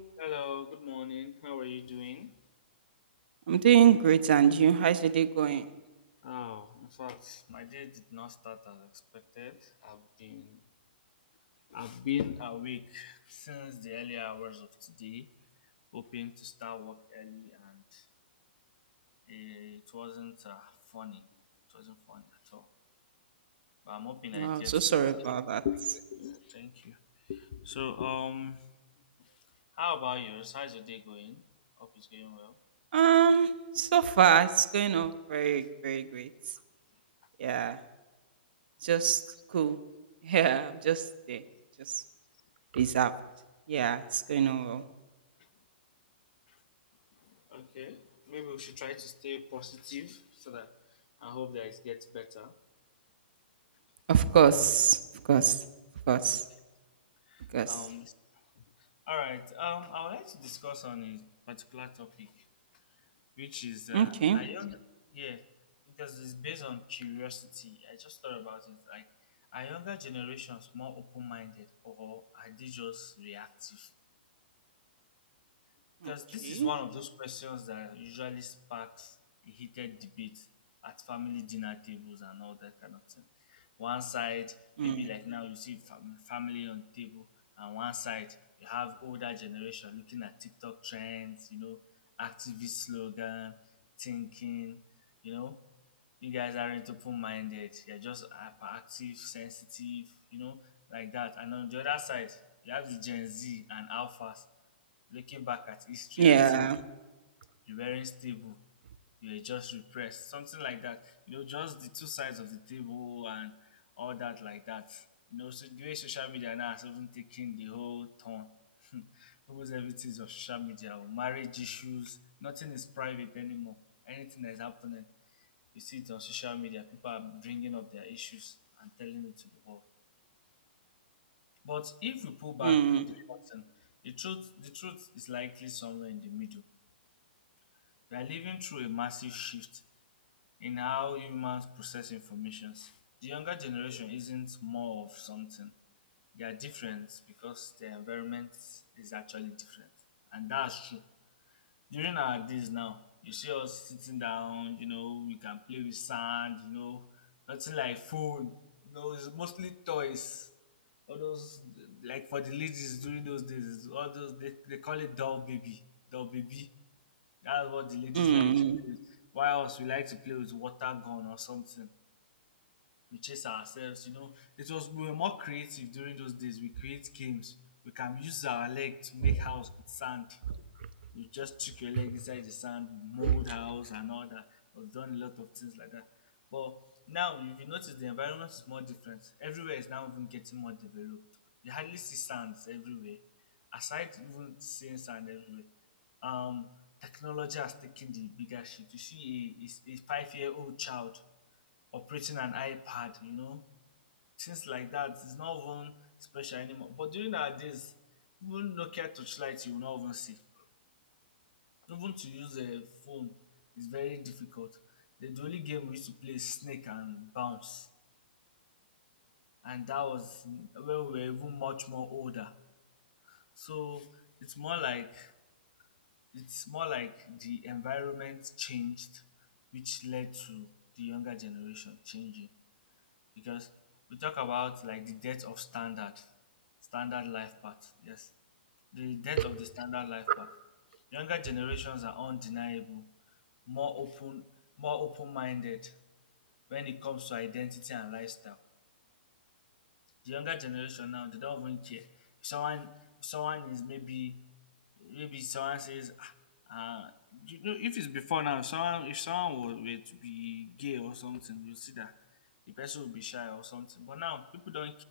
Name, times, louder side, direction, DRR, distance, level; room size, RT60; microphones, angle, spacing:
voice 1, 0.2-2.3 6.2-10.6 11.7-15.3 15.9-18.0 19.3-21.3 21.7-22.7 23.9-24.8 25.1-25.2 25.6-27.0 27.3-28.7 29.7-31.4 31.8-32.5 46.5-46.6 47.5-50.7 51.2-52.5 56.3-56.4 57.3-58.1 58.6-58.7 59.1-62.4 63.4-64.8 65.1-65.4 65.9-69.1 69.5-73.9 76.0-79.2 79.4-80.5 80.8-83.2 83.5-84.6 84.8-87.3 87.6-91.8 92.2-93.6 94.0-94.8 95.2-95.6 96.2-100.6 100.9-104.4 105.1-106.7 107.7-108.6 109.2-115.0 115.3-118.5 118.8-123.8 124.1-125.1 125.7-129.8 131.6-133.7 134.0-136.6 138.1-139.8 140.6-145.7 146.3-149.9 150.3-151.0 151.9-158.5 158.8-160.5 161.1-165.8 166.1-166.7 167.4-169.0 169.3-171.9 173.1-177.6 177.8-180.4 181.1-184.4 184.7-186.0 186.5-186.8 187.1-191.2 191.6-193.2 193.7-195.7 196.2-196.7 197.0-201.2 201.9-203.6 204.4-207.9 208.4-210.4 211.9-213.4 213.8-214.8 215.2-217.9 219.6-222.5 223.3-225.3 226.3-229.2 229.7-232.5 233.4-233.7 234.1-236.3 236.9-238.3 238.9-240.5 241.1-243.1 243.7-244.5 244.8-245.9 246.7-248.6 250.2-252.1 252.4-252.9 253.2-254.4 255.0-256.3 256.7-262.1 262.7-265.0, left 9 dB, 50° left, 14 dB, 0.9 m, -39 dB
voice 2, 3.5-5.7 24.3-25.6 32.9-36.3 37.4-37.8 38.8-39.2 39.5-39.8 40.2-41.4 41.9-42.0 42.7-43.1 43.7-44.8 54.1-55.0 55.3-55.6 56.1-56.4 57.5-57.7 63.9-64.4 76.0-76.1 76.4-76.7 84.8-85.1 106.2-106.8 132.6-133.0 168.1-168.8 179.2-179.3 182.0-182.1 183.2-183.3, right 9 dB, 60° right, 12 dB, 1.1 m, -25 dB
21.5 x 16.5 x 8.3 m, 1.1 s
hypercardioid pair, 175°, 6 cm